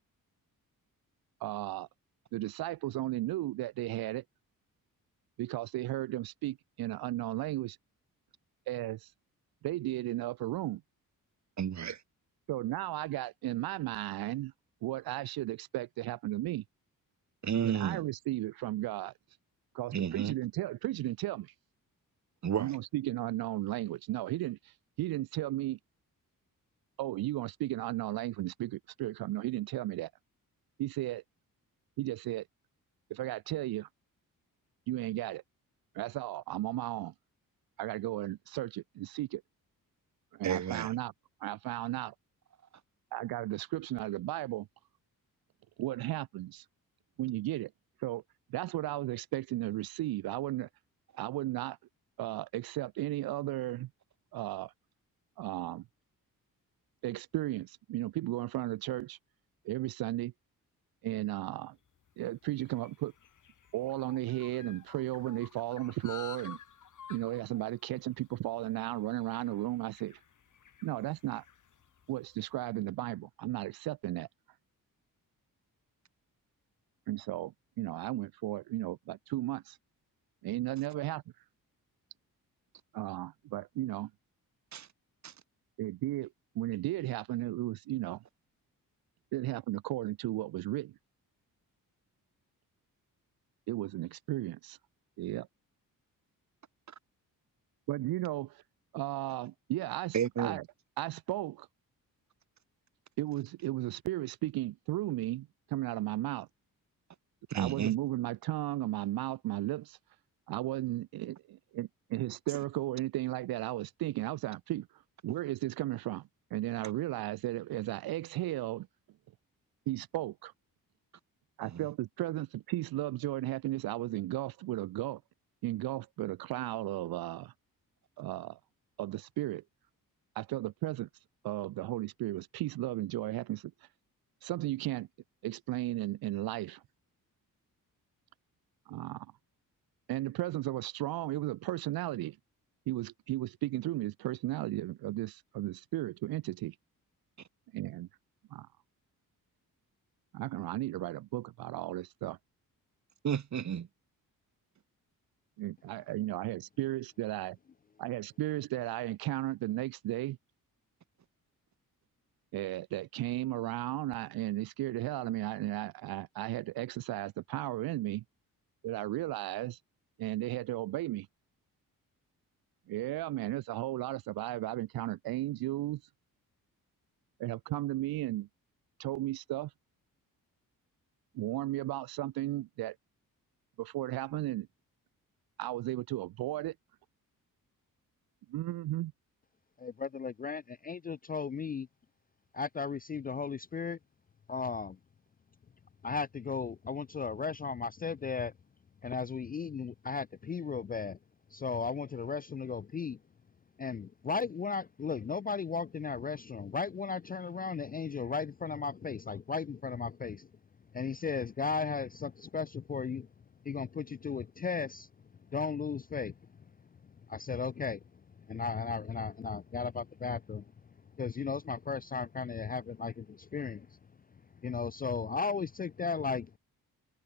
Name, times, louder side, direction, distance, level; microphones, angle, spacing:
voice 1, 1.4-1.9 2.3-4.2 5.4-7.8 8.7-9.1 9.6-10.8 12.5-14.5 14.8-16.6 17.6-19.1 19.7-21.5 22.6-25.8 27.0-30.1 30.8-31.2 32.0-32.5 33.1-33.9 34.9-35.4 35.9-37.1 37.8-39.4 40.3-41.1 41.4-42.1 43.1-44.7 45.8-46.7 47.2-47.7 48.0-48.2 48.5-50.7 51.2-51.8 52.2-53.9 54.3-54.7 55.4-55.8 57.0-59.2 59.6-60.3 61.0-61.8 62.2-63.1 63.7-66.6 67.1-70.2 70.8-71.4 72.1-74.3 77.1-79.8 80.4-81.2 82.9-84.1 85.8-88.2 89.3-90.9 93.7-94.8 95.2-95.5 97.9-98.6 98.9-100.6 101.0-101.7 103.2-106.5 107.5-110.0 110.5-114.9 115.2-118.9 119.9-120.5 121.6-125.2 125.6-127.5 128.2-128.6 129.0-129.6 130.4-131.1 131.4-133.7 134.4-135.1 135.4-136.8 138.9-139.3 140.1-142.4 142.9-146.8 147.7-148.1 148.5-148.7 150.3-152.4 155.6-157.6 158.0-160.4 162.5-168.2 168.8-169.8 170.2-171.3 172.9-176.0 177.4-178.5 179.0-179.7 181.3-183.0 183.8-184.7 185.6-186.7 188.5-189.1, right 15 dB, 80° right, 0.6 m, -35 dB
voice 2, 11.6-12.0 17.4-18.0 19.9-20.3 22.4-22.8 40.4-40.9 84.7-84.9 85.2-85.3 100.1-100.6 107.5-107.9 121.6-121.8 153.2-153.9, right 8 dB, 50° right, 1.9 m, -32 dB
sound 1, 61.9-72.4, left 8 dB, 55° left, 5.3 m, -53 dB
voice 3, 189.8-191.9 192.5-194.0 194.5-195.0 196.0-198.5 199.0-201.2 201.5-203.2 203.8-210.5 210.9-213.3 213.7-215.1 215.5-216.3 217.3-218.0 218.5-220.7 221.2-223.9 224.6-226.6, left 5 dB, 25° left, 0.3 m, -35 dB
cardioid pair, 135°, 35 cm